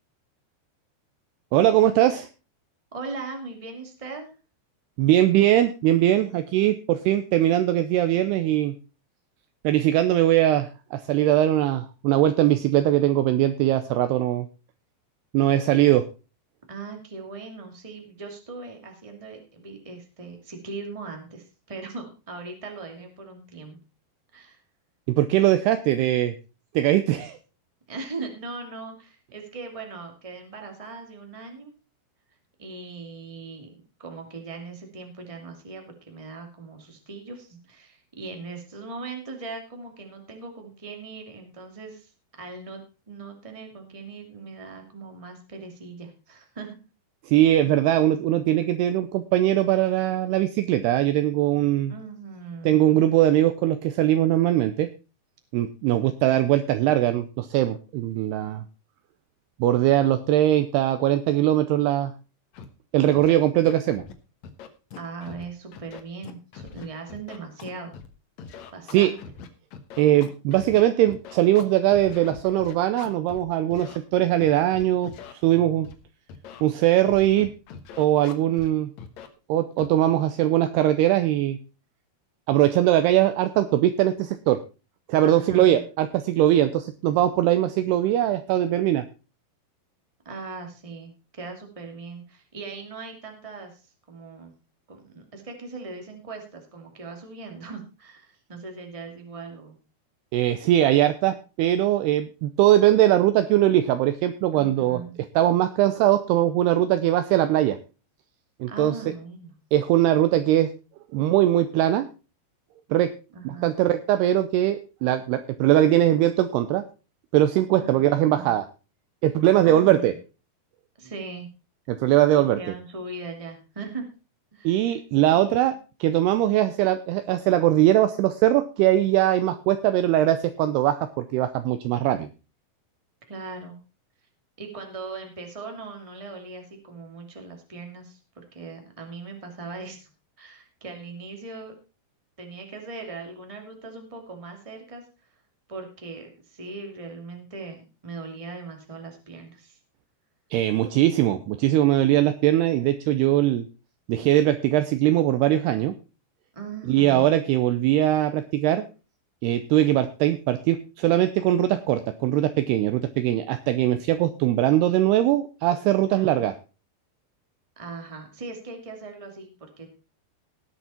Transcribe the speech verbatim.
Hola, ¿cómo estás? Hola, muy bien, ¿y usted? Bien, bien, bien, bien. Aquí por fin terminando que es día viernes y planificando me voy a, a salir a dar una, una vuelta en bicicleta que tengo pendiente ya hace rato no, no he salido. Ah, qué bueno, sí, yo estuve haciendo eh, vi- este ciclismo antes, pero ahorita lo dejé por un tiempo. ¿Y por qué lo dejaste? ¿Te, te caíste? No, no, es que bueno, quedé embarazada hace un año y como que ya en ese tiempo ya no hacía porque me daba como sustillo y en estos momentos ya como que no tengo con quién ir, entonces al no, no tener con quién ir me da como más perecilla. Sí, es verdad, uno, uno tiene que tener un compañero para la, la bicicleta. ¿Ah? Yo tengo un, Ujú. tengo un grupo de amigos con los que salimos normalmente. Mm, Nos gusta dar vueltas largas, no sé, en la, bordear los treinta, cuarenta kilómetros la, el recorrido completo que hacemos. Ah, es súper bien. su- Le hacen demasiado, Sí, bastante. eh, básicamente salimos de acá desde la zona urbana, nos vamos a algunos sectores aledaños, subimos un, un cerro y o algún o, o tomamos hacia algunas carreteras y aprovechando que acá hay harta autopista en este sector. O sea, perdón, ciclovía, Ajá. harta ciclovía. Entonces nos vamos por la misma ciclovía hasta donde termina. Ah, sí, queda súper bien. Y ahí no hay tantas como, como- es que aquí se le dicen cuestas, como que va subiendo. No sé si allá es igual o... Eh, sí, hay hartas, pero eh, todo depende de la ruta que uno elija. Por ejemplo, cuando Ujú. estamos más cansados, tomamos una ruta que va hacia la playa. Ah, Entonces, bueno. es una ruta que es muy, muy plana, rec- Ajá, bastante recta, pero que la- la- el problema que tiene es el viento en contra, pero sin cuesta porque vas en ajá. bajada. El problema es Ah, devolverte. sí, El problema es porque van devolverte. subida ya. Y la otra que tomamos es hacia la, es hacia la cordillera o hacia los cerros, que ahí ya hay más cuesta, pero la gracia es cuando bajas porque bajas mucho más rápido. Claro. Y cuando empezó no, no le dolía así como mucho las piernas, porque a mí me pasaba eso, que al inicio tenía que hacer algunas rutas un poco más cercas, porque sí, realmente me dolía demasiado las piernas. Eh, muchísimo, muchísimo me dolían las piernas y de hecho yo el- dejé de practicar ciclismo por varios años. Y Ajá, ahora que volví a practicar, eh, tuve que partir, partir solamente con rutas cortas, con rutas pequeñas, rutas pequeñas, hasta que me fui acostumbrando de nuevo a hacer rutas largas. ajá. Sí, es que hay que hacerlo así, porque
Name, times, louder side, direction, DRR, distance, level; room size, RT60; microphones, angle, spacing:
voice 1, 1.5-2.3 5.0-8.7 9.6-14.5 15.3-16.1 25.1-26.3 26.7-27.4 47.3-51.9 52.6-54.9 55.5-58.6 59.6-62.1 62.9-64.0 68.9-69.1 70.0-75.9 76.6-77.5 78.0-78.9 79.5-81.6 82.5-84.6 85.1-89.0 100.3-105.0 105.4-107.8 108.6-109.0 109.7-110.7 111.1-112.1 112.9-113.1 113.5-116.8 117.3-118.7 119.2-120.1 121.9-122.6 124.6-125.8 126.0-132.3 150.5-153.7 154.1-155.9 156.9-158.8 159.4-166.5, right 13 dB, 80° right, 9 dB, 2.6 m, -21 dB
voice 2, 2.9-4.3 16.7-23.8 24.3-24.6 27.9-31.7 32.6-33.7 34.0-42.1 42.4-46.8 51.9-52.8 64.9-67.9 68.7-69.2 85.2-85.8 90.2-93.8 94.1-94.5 94.9-99.8 104.5-105.2 108.7-109.5 113.3-113.7 117.8-118.5 119.6-120.2 121.0-121.5 122.3-124.1 124.5-124.9 125.2-125.8 133.3-133.8 134.6-140.1 140.4-141.7 142.4-145.0 145.7-149.8 156.5-157.3 166.1-166.4 167.7-169.9, right 3 dB, 10° right, 3 dB, 1.5 m, -39 dB
Scratching (performance technique), 62.5-62.6 63.1-63.3 63.6-64.1 64.4-65.4 65.7-68.1 68.4-73.4 73.7-74.0 74.4-75.3 75.8-76.0 76.3-76.6 77.0-78.7 79.0-79.3 79.8-80.0, left 6 dB, 60° left, 1.9 m, -42 dB
18.0 x 7.1 x 4.4 m, 0.33 s
omnidirectional pair, 4.9 m